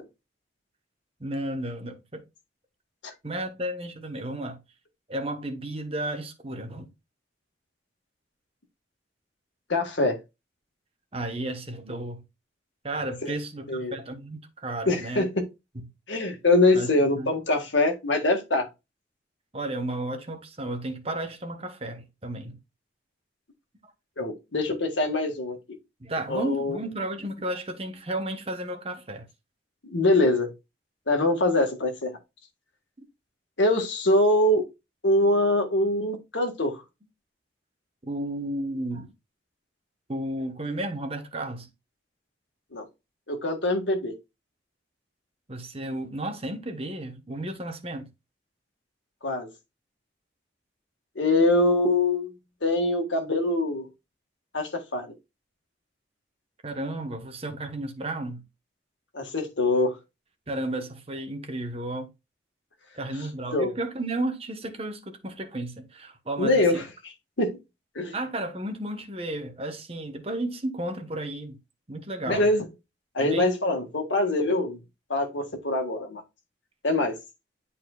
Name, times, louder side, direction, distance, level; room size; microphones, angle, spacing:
voice 1, 1.2-2.2 3.2-4.6 5.1-6.9 11.1-12.2 12.8-15.3 15.7-15.9 16.7-16.9 17.2-17.3 19.5-22.6 26.0-29.3 38.0-39.1 40.1-41.7 45.5-48.0 56.6-58.4 60.5-62.1 62.9-66.8 68.1-71.6 71.9-72.5 73.2-73.6, right 1 dB, 30° right, 1.1 m, -33 dB
voice 2, 9.7-10.2 13.7-13.9 14.9-15.4 16.1-18.7 24.2-25.6 26.3-26.8 29.8-30.5 31.1-32.1 33.6-34.7 35.0-36.8 42.7-42.8 43.3-44.1 49.2-49.5 51.2-52.3 52.6-53.9 54.5-55.1 59.1-60.0 63.5-63.7 66.4-66.8 67.4-67.6 68.0-68.1 72.3-72.7 73.2-74.8 75.1-76.2 76.8-77.2, left 2 dB, 80° left, 1.7 m, -23 dB
10.5 x 4.3 x 2.4 m
head